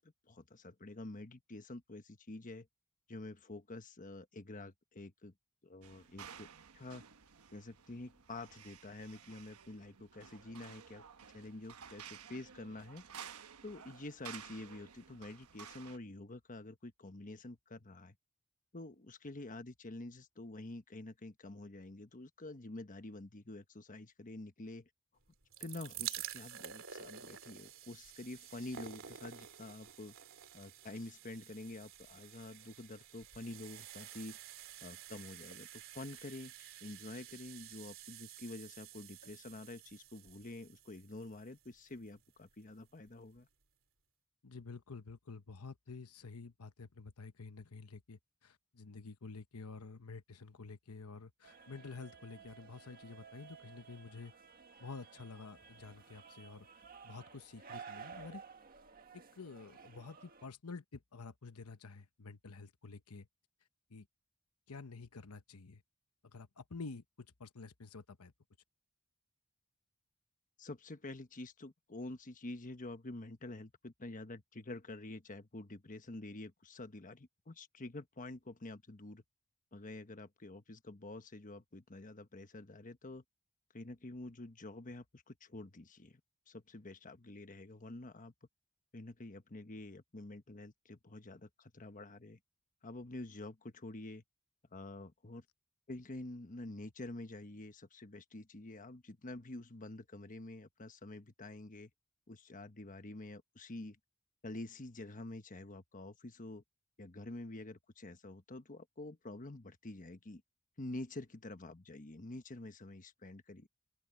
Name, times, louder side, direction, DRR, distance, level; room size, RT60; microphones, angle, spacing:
voice 1, 0.0-2.7 3.1-5.3 5.6-6.5 6.7-7.0 7.5-11.0 11.3-13.0 13.6-18.1 18.7-24.9 25.6-30.1 30.5-34.4 34.8-43.5 70.6-79.2 79.7-83.2 83.7-86.2 86.5-88.3 88.9-92.4 92.8-94.2 94.7-95.4 95.9-101.9 102.3-104.0 104.4-106.6 107.0-110.4 110.8-113.7, left 2 dB, 40° left, 1.2 m, -48 dB
sound 1, 5.8-16.0, right 7 dB, 90° right, 1.1 m, -54 dB
sound 2, 25.3-42.3 43.1-43.2 43.4-43.5, right 10 dB, 65° right, 3.2 m, -50 dB
voice 2, 44.4-54.3 54.8-56.7 57.0-58.4 59.1-63.3 63.9-64.1 64.7-65.8 66.2-68.3, left 4 dB, 85° left, 1.0 m, -50 dB
sound 3, 51.4-60.5, right 6 dB, 45° right, 1.7 m, -54 dB
open air
head